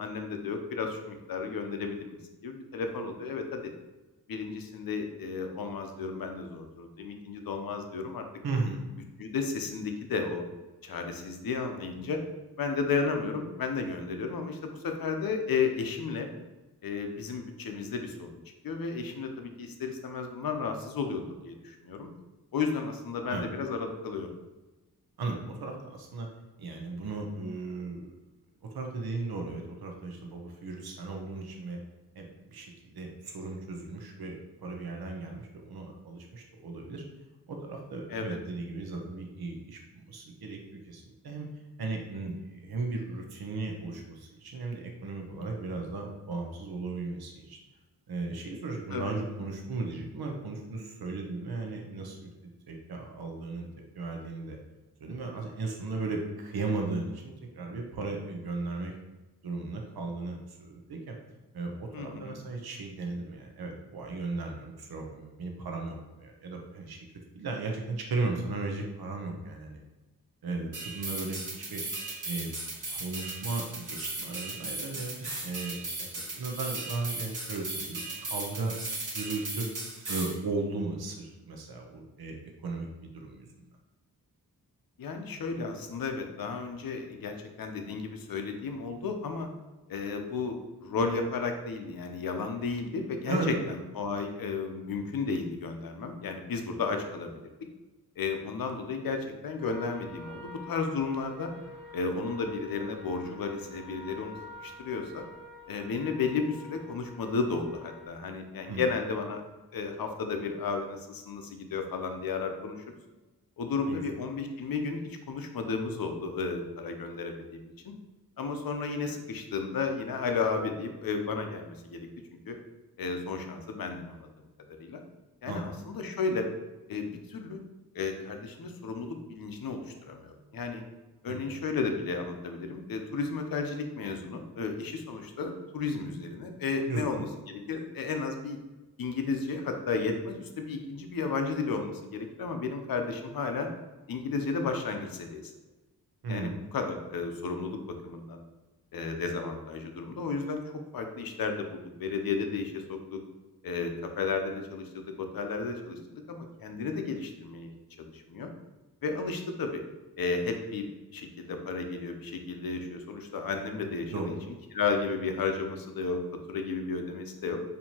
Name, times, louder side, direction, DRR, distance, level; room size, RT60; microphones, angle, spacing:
voice 1, 0.0-3.7 4.3-8.3 9.2-10.4 10.8-12.2 12.6-16.3 16.8-18.4 18.6-22.1 22.5-24.3 38.1-38.4 48.9-49.1 61.9-62.4 85.0-89.5 89.9-97.5 98.2-101.5 101.9-105.2 105.7-109.4 109.7-112.8 113.6-117.9 118.4-122.1 122.5-122.6 123.0-124.3 124.8-125.0 125.4-126.5 126.9-127.6 127.9-130.8 131.2-138.6 139.0-143.7 144.1-145.5 146.3-148.4 148.9-153.2 153.6-157.7 158.0-158.5 159.0-159.8 160.1-164.3 164.7-166.2 166.5-167.6, left 4 dB, 65° left, 5 dB, 0.6 m, -33 dB
voice 2, 8.4-8.8 23.3-23.5 25.2-26.3 26.6-28.1 28.7-31.8 32.1-37.0 37.5-41.5 41.8-47.6 48.1-52.3 52.7-53.7 53.9-54.6 55.0-58.9 59.4-61.2 61.5-67.0 67.3-69.8 70.4-71.8 72.2-72.5 72.9-79.7 80.1-83.5 93.3-93.7 108.7-108.8 113.9-114.0 125.4-125.7 131.3-131.4 136.9-137.2 146.2-146.6 164.1-164.3, right 3 dB, 70° right, 2 dB, 0.7 m, -36 dB
sound 1, 70.7-80.4, right 2 dB, 50° right, 1.3 m, -37 dB
sound 2, 99.6-108.1, left 1 dB, ahead, 0.9 m, -47 dB
4.4 x 2.8 x 2.8 m, 1.1 s
wide cardioid pair, 90°, 38 cm